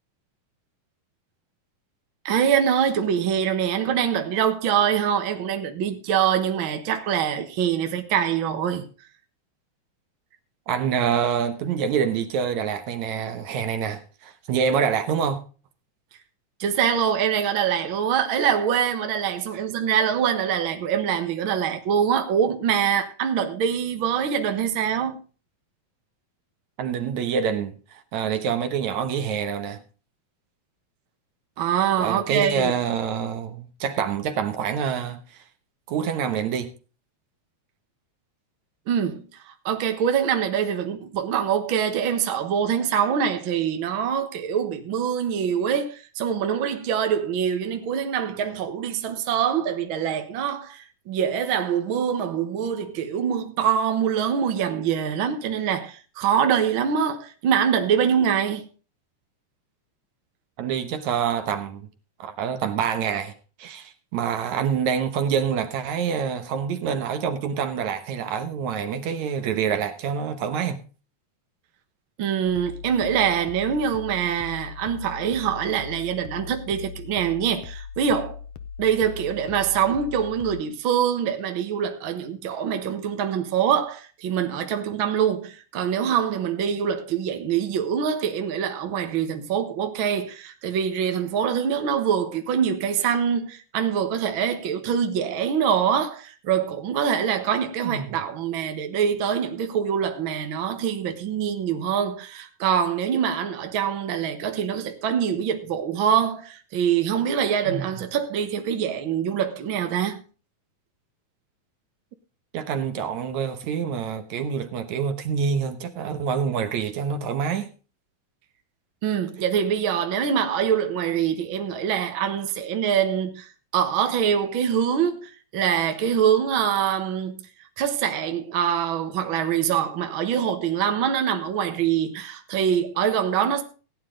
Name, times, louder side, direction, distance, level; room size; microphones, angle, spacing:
voice 1, 2.2-8.9 16.6-25.2 31.6-32.7 38.9-58.7 72.2-78.4 78.8-110.2 119.0-127.5 127.8-133.6, right 8 dB, 55° right, 1.7 m, -24 dB
voice 2, 10.7-15.4 26.8-29.8 32.0-35.4 35.9-36.7 60.6-61.9 62.2-70.8 97.8-98.2 107.6-107.9 112.5-117.7, right 7 dB, 70° right, 2.4 m, -26 dB
sound 1, 72.5-80.6, left 6 dB, 70° left, 1.8 m, -39 dB
16.5 x 9.6 x 3.8 m
omnidirectional pair, 3.5 m